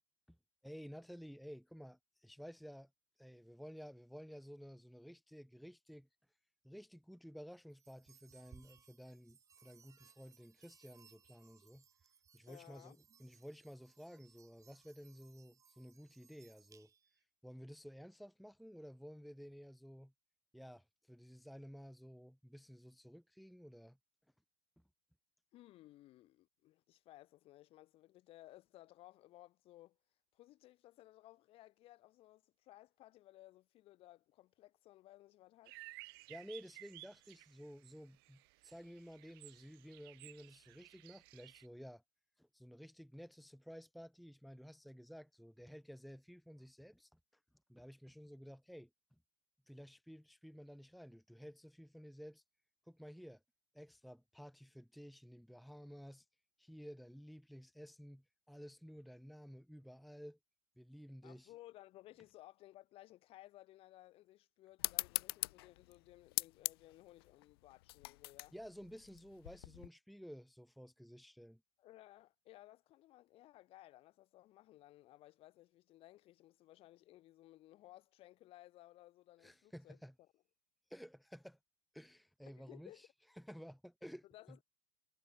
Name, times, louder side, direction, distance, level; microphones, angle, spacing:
voice 1, 0.6-2.9 3.2-6.1 6.6-11.8 12.3-16.9 17.4-20.1 20.5-24.0 24.8-24.9 36.3-42.0 42.4-47.4 47.7-48.9 49.7-52.4 52.8-53.4 53.7-56.3 56.6-60.4 60.8-61.5 68.5-71.6 79.4-80.1 80.9-81.6 81.9-83.1 83.4-84.6, equal, ahead, 0.9 m, -54 dB
sound 1, 7.7-17.2, right 7 dB, 25° right, 1.4 m, -66 dB
voice 2, 12.5-13.0 25.5-30.0 30.3-35.8 61.2-68.5 71.8-80.0 82.6-83.0 84.2-84.6, left 16 dB, 45° left, 2.5 m, -60 dB
sound 2, 35.7-41.7, right 24 dB, 65° right, 1.0 m, -57 dB
sound 3, 64.8-69.9, left 19 dB, 70° left, 0.4 m, -42 dB
hypercardioid pair, 95°, 13 cm